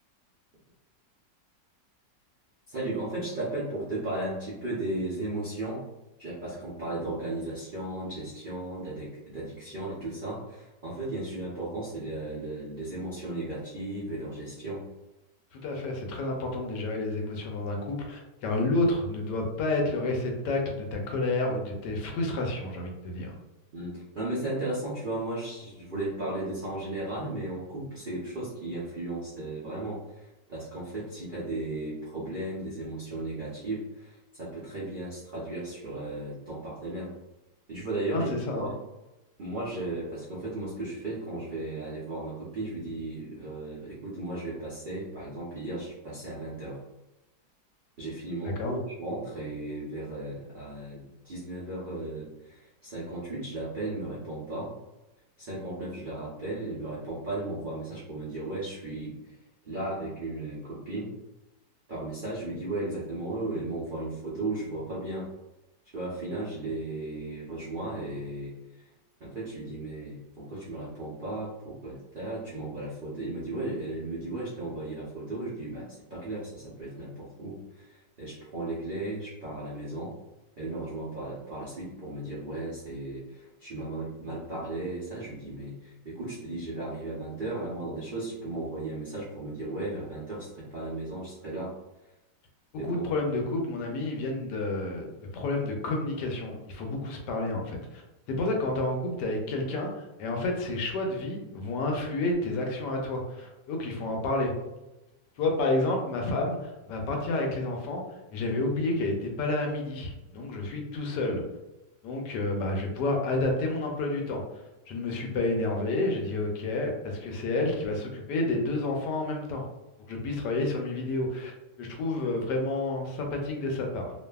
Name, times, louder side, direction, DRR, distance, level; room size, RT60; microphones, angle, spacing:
voice 1, 2.7-5.8 6.2-14.8 23.7-37.1 37.7-38.7 39.4-46.8 48.0-54.7 55.4-59.3 59.7-61.1 61.9-65.3 65.9-68.9 69.2-80.1 80.6-91.7 92.8-93.1, right 2 dB, 75° right, -8 dB, 0.4 m, -35 dB
voice 2, 15.5-23.3 38.1-38.7 48.4-48.8 92.9-98.0 98.3-104.5 105.4-111.4 112.0-119.6 120.1-121.5 121.8-124.1, left 2 dB, 75° left, 1 dB, 1.2 m, -30 dB
2.6 x 2.5 x 2.2 m, 0.98 s
omnidirectional pair, 1.9 m